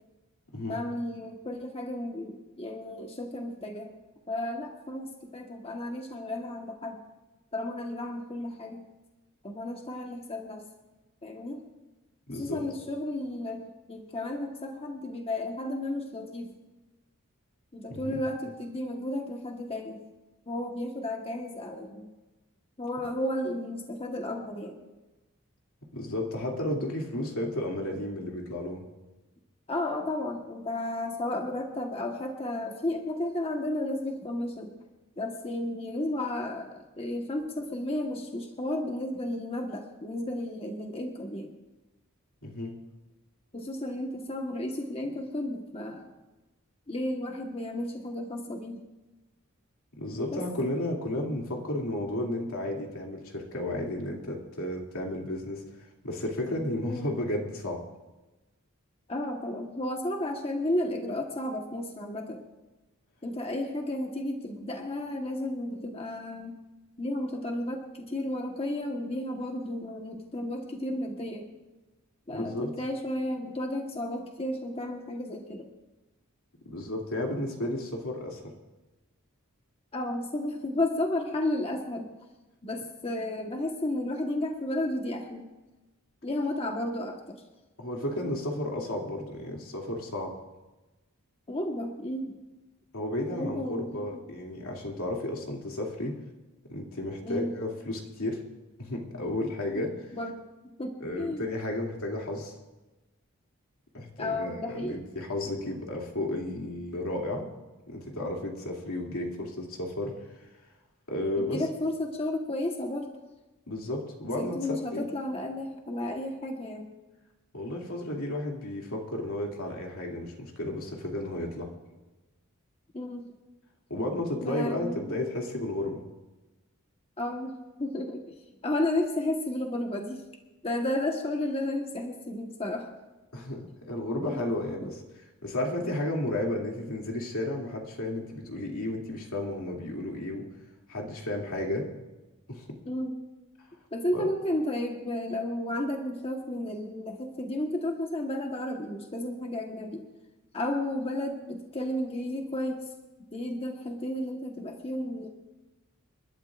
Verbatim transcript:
مهم. بعمل كل حاجة م- يعني الشركة محتاجاها، فلا خلاص كفاية. طب أنا ليه شغالة عند حد طالما أنا اللي بعمل كل حاجة؟ طب أنا أشتغل لحساب نفسي، فاهمني؟ خصوصا إن بالظبط. الشغل ال- كمان لحساب حد بيبقى إلى حد ما مش لطيف. أنت طول مهم. الوقت بتدي مجهودك لحد تاني، هو بياخد على الجاهز، أو هو هو المستفاد الأكبر يعني. بالظبط، حتى لو ادوكي فلوس فهي بتبقى ملاليم اللي بيطلع لهم. اه اه طبعا، انت سواء مرتب او حتى في، احنا كده كده عندنا نسبة كوميشن، بس يعني دي نسبة خمسة في المية، مش مش حوار بالنسبة للمبلغ، بالنسبة لل- للإنكم يعني. مهم. خصوصا إن أنت السبب الرئيسي في الإنكم كله، فليه الواحد ما يعملش حاجة خاصة بيه؟ بالظبط، احنا بس كلنا كلنا بنفكر ان الموضوع ان انت عادي تعمل شركة وعادي ان انت ت- تعمل بيزنس، بس الفكرة ان الموضوع مم. بجد صعب. اه طبعا هو صعب، عشان هنا الإجراءات صعبة في مصر عامة. انت اي حاجة هتيجي تبدأها لازم بتبقى ليها متطلبات كتير ورقية، وليها برضه متطلبات كتير مادية، بالظبط. فبتلاقي شوية بتواجهك صعوبات كتير عشان تعمل حاجة زي كده. بالظبط، يعني بالنسبة لي السفر اسهل. اه بس هو السفر حل الأسهل، بس آه، بحس إن الواحد ينجح في بلده دي أحلى، ليها متعة برضه أكتر. هو الفكرة ان السفر اصعب برضو، يعني السفر صعب. غربة. مم. هو بعيد عن غربة. الغربة، يعني عشان تعرفي اصلا تسافري انت محتاجة مم. فلوس كتير. اول حاجة. برضه. آه، تاني حاجة محتاجة حظ. اه محتاجة ده ان حقيقي. انت حظك يبقى فوق الرائع، ان انت تعرفي تسافري وتجيلك فرصة سفر. أه بس. وتجيلك فرصة شغل كويسة برضه، بالظبط، بس وبعد ما أكيد مش تسافري. هتطلع على أي على أي حاجة يعني. والله الفترة دي الواحد بيفكر ان هو يطلع على اي حاجة، مش مشكلة، بس الفكرة ان هو يطلع. مم. وبعد ما تطلعي بقى أنا تبدأي تحسي بالغربة. اه اه أنا نفسي أحس بالغربة دي، ده ده ده الشغل اللي أنا نفسي أحس بيه بصراحة. الغربة حلوة يعني، بس بس عارفة انت حاجة مرعبة ان انت تنزلي الشارع محدش فاهم انت بتقولي ايه، وانت مش فاهمة هما بيقولوا ايه، ومحدش فاهم حاجة. مم. بس انت ف- ممكن طيب لو عندك مخاوف من الحتة دي، ممكن تروح مثلا بلد عربي، مش لازم حاجة أجنبي، أو بلد بتتكلم إنجليزي كويس. دي ده الحالتين اللي انت هتبقى فيهم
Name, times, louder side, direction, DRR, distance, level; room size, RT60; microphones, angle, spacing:
voice 1, 0.7-4.0 4.3-7.0 7.5-8.9 9.4-10.6 11.2-11.6 12.3-16.5 17.7-20.0 20.5-22.1 22.8-24.8 29.7-34.7 35.2-41.5 43.5-46.1 46.9-48.8 50.3-50.4 56.8-57.1 59.1-62.4 63.2-66.6 67.0-71.5 72.3-75.7 79.9-82.1 82.6-85.5 86.2-87.4 91.5-92.3 93.3-94.1 97.2-97.5 99.7-99.9 100.1-100.4 100.8-101.4 104.2-105.0 111.4-113.1 114.4-116.9 122.9-123.3 124.4-125.2 127.2-127.5 127.8-128.4 128.6-130.2 130.6-132.9 134.3-134.4 142.8-143.1 143.9-150.0 150.5-152.9 153.3-155.3, left 1 dB, 25° left, 2 dB, 1.2 m, -33 dB
voice 2, 12.3-12.6 17.9-18.2 25.9-28.8 42.4-42.7 49.9-55.6 56.0-57.8 72.3-72.7 76.6-78.5 87.8-90.3 92.9-96.2 96.7-98.4 98.8-99.9 101.0-102.5 103.9-107.5 107.9-110.1 111.1-111.6 113.7-115.1 117.5-121.7 123.9-126.0 133.3-135.0 135.4-140.4 140.9-141.9 142.5-142.8 144.1-144.3, left 1 dB, 75° left, -1 dB, 2.6 m, -33 dB
29.5 x 11.5 x 2.5 m, 1.1 s
head